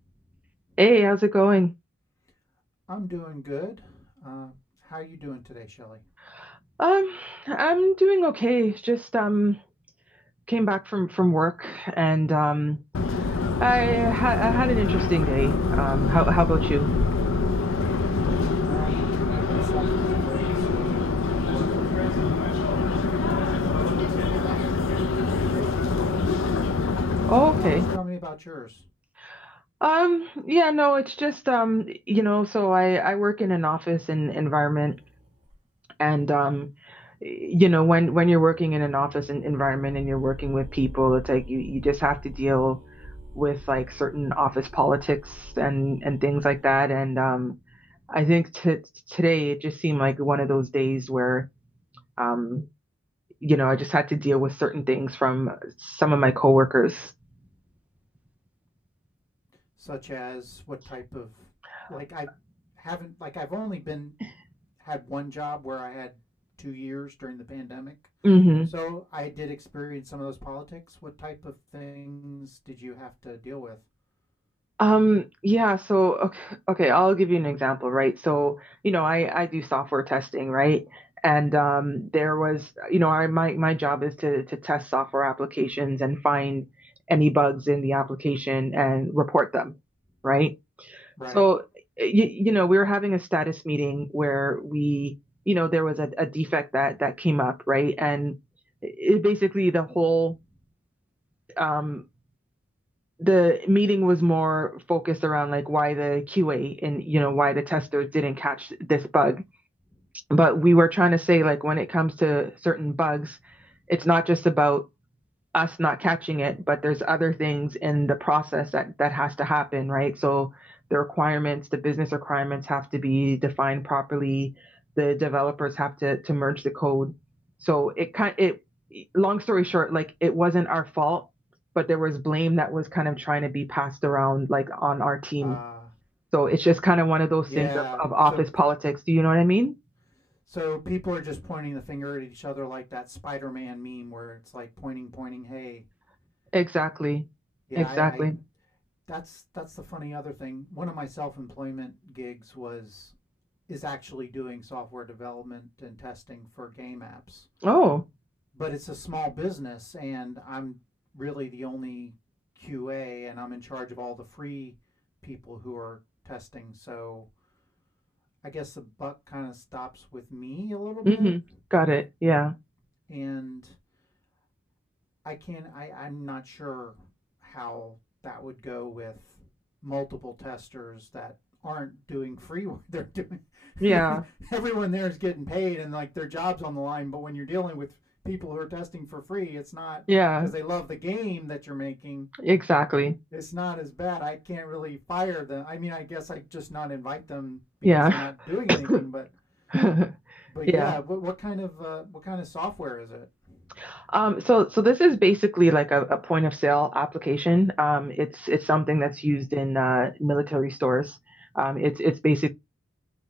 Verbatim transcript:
Hey, how's it going? I'm doing good. Uh, how are you doing today, Shelley? Um, I'm doing okay. Just um came back from from work and um I had I had an interesting day. Um, how how about you? Um, I myself was very busy at work and a crazy morning. Oh, Uh, okay. tell me about yours. Um, yeah, no, it's just um, you know, so I I work in an office and environment and um you know, when when you're working in an office and environment and you're working with people, it's like you you just have to deal with like certain office politics and and things like that. And um I think t today it just seemed like one of those days where um you know, I just had to deal with certain things from some of my coworkers. Such as what type of, like I haven't, like I've only been had one job where I had two years during the pandemic. Hmm. So I did experience some of those politics. What type of things did you have to deal with? Um, yeah, so okay, okay, I'll give you an example, right? So, you know, I I do software testing, right? And um there was, you know, I my my job is to to test software applications and find any bugs in the application and report them, right? Right. So, you, you know, we were having a status meeting where we, you know, there was a, a defect that that came up, right? And it basically the whole um the meeting was more focused around like why the Q A and you know why the testers didn't catch this bug. But we were trying to say like when it comes to certain bugs, it's not just about us not catching it, but there's other things in the process that that has to happen, right? So the requirements, the business requirements have to be defined properly. The developers have to to merge the code. So it kind it long story short, like it wasn't our fault, but there was blame that was kind of trying to be passed around like on our team. Uh, So it's just kind of one of those things of, yeah. of So office politics. Do you know what I mean? So people are just pointing the finger at each other like that Spider-Man meme where it's like pointing, pointing. Hey, Exactly. yeah, I, I Exactly. that's that's the funny other thing. One of my self-employment gigs was is actually doing software development and testing for game apps, Oh, but it's a small business, and I'm really the only Q A, and I'm in charge of all the free people who are testing. So I guess the buck kind of stops with me a little bit, hmm. Got it. Yeah. and I can I I'm not sure how that would go with multiple testers that aren't doing free work. They're doing Yeah. everyone there is getting paid and like their jobs on the line. But when you're dealing with people who are testing for free, it's not Yeah. because they love the game that you're making. Exactly. It's not as bad. I can't really fire them. I mean, I guess I just not invite them because they're Yeah. not doing anything. But but Yeah. yeah, what, what kind of uh, what kind of software is it? Um, so so this is basically like a, a point of sale application. Um, it's it's something that's used in uh, military stores. Um, it's it's basic.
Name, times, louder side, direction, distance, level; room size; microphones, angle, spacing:
voice 1, 0.8-1.7 6.3-6.5 6.8-9.6 10.5-12.8 13.3-16.9 27.3-27.8 29.2-29.5 29.8-35.0 36.0-42.8 43.4-47.5 48.1-48.8 49.1-51.5 52.2-52.7 53.4-57.1 61.7-61.9 68.2-68.7 74.8-86.6 87.1-89.7 90.2-91.1 91.3-91.6 92.0-95.2 95.5-98.4 98.8-100.4 101.6-102.0 103.2-109.4 110.3-113.4 113.9-114.9 115.5-120.5 120.9-124.5 125.0-127.1 127.6-128.6 128.9-131.2 131.8-135.6 136.3-139.8 146.5-147.2 147.8-148.4 157.6-158.0 171.0-171.4 171.7-172.5 183.8-184.2 190.1-190.5 192.4-193.2 197.8-198.3 198.7-199.0 199.7-200.1 200.7-200.9 203.8-211.2 211.5-212.5, right 1 dB, 5° right, 0.5 m, -23 dB
voice 2, 2.9-4.5 4.8-6.0 18.6-22.1 24.4-24.6 25.5-26.3 27.5-28.8 59.8-61.5 61.9-62.3 62.8-64.1 64.8-66.2 66.6-67.9 68.7-73.8 91.2-91.4 135.4-135.9 137.5-138.4 140.5-145.8 147.7-148.3 149.1-153.1 153.7-157.4 158.5-160.8 161.1-162.1 162.6-164.7 165.2-166.0 166.2-167.2 168.4-171.3 173.1-173.7 175.2-177.1 177.4-178.0 178.2-179.2 179.8-181.3 181.6-183.2 183.5-187.9 188.2-190.0 190.4-192.3 193.3-197.6 197.9-199.3 200.5-203.6, left 2 dB, 15° left, 1.5 m, -35 dB
Subway metro underground, 12.9-28.0, left 4 dB, 65° left, 0.5 m, -24 dB
sound 1, 34.9-35.5 37.7-46.8, equal, 35° right, 2.0 m, -42 dB
4.1 x 3.2 x 3.2 m
head